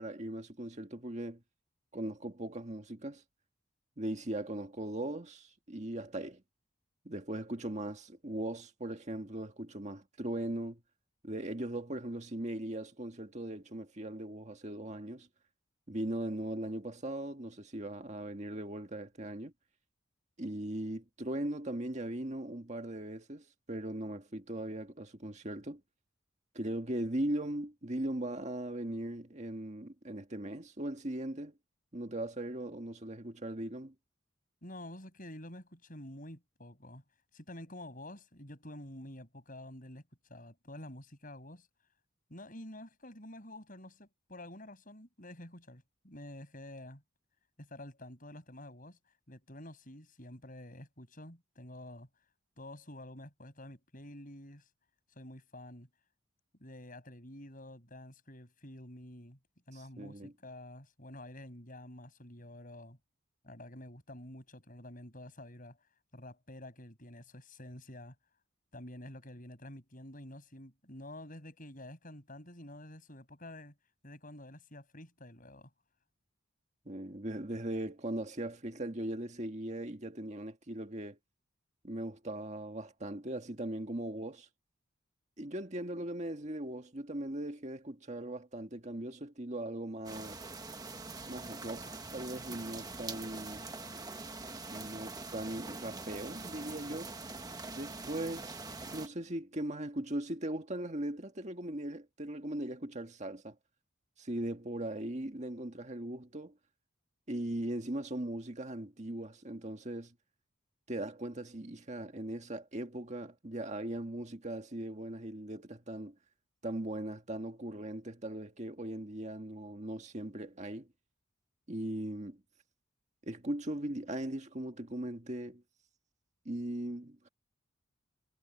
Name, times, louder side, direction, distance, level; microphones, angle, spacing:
voice 1, 0.0-1.4 1.9-3.2 4.0-6.4 7.1-10.8 11.2-15.3 15.9-19.5 20.4-25.8 26.5-31.5 31.9-33.9 59.7-60.3 76.9-81.2 81.8-84.5 85.4-90.4 91.3-93.6 94.7-97.1 97.7-103.6 104.2-106.5 107.3-110.1 110.9-116.1 116.6-120.9 121.7-122.4 123.2-125.6 126.5-127.3, right 1 dB, 35° right, 1.8 m, -39 dB
voice 2, 34.6-37.0 37.3-41.7 42.3-47.0 47.6-49.0 49.3-52.1 52.6-54.7 55.1-55.9 56.6-59.4 59.7-63.0 63.4-65.8 66.1-68.1 68.7-73.7 74.0-75.7, left 1 dB, 40° left, 7.7 m, -49 dB
sound 1, 90.0-99.1, right 3 dB, 20° right, 1.3 m, -44 dB
head